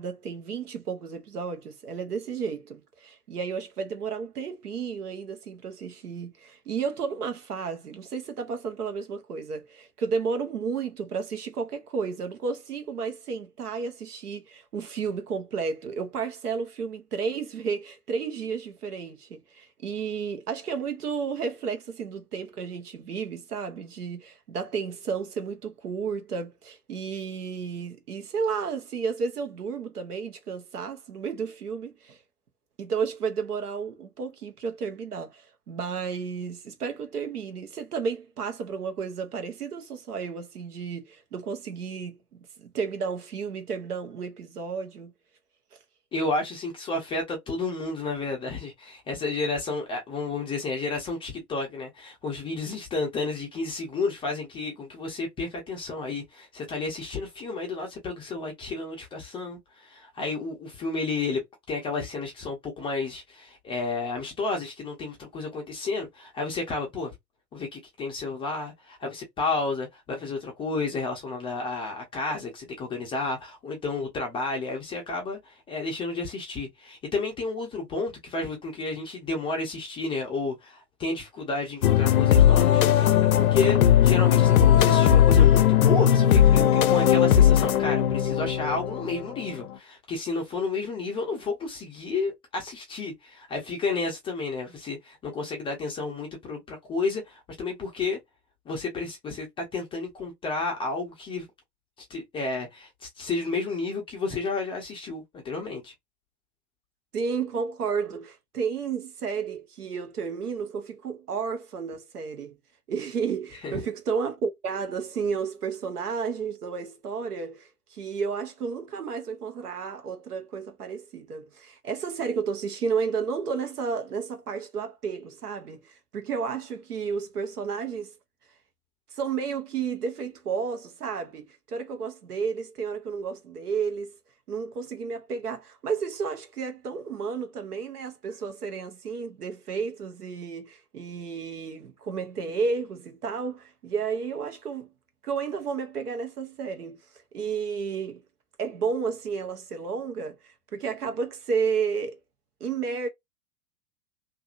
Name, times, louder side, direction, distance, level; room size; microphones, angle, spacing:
voice 1, 0.0-32.2 32.8-45.1 107.1-112.6 112.9-128.1 129.1-134.2 134.5-144.9 145.2-147.0 147.3-148.2 148.6-152.2 152.6-153.1, right 5 dB, 70° right, 1.0 m, -32 dB
voice 2, 46.1-67.1 67.5-98.2 98.7-101.5 102.1-105.9 113.6-113.8, left 3 dB, 10° left, 0.6 m, -31 dB
sound 1, 81.8-89.6, left 10 dB, 60° left, 0.5 m, -18 dB
2.7 x 2.5 x 2.4 m
figure-of-eight pair, 100°, 48 cm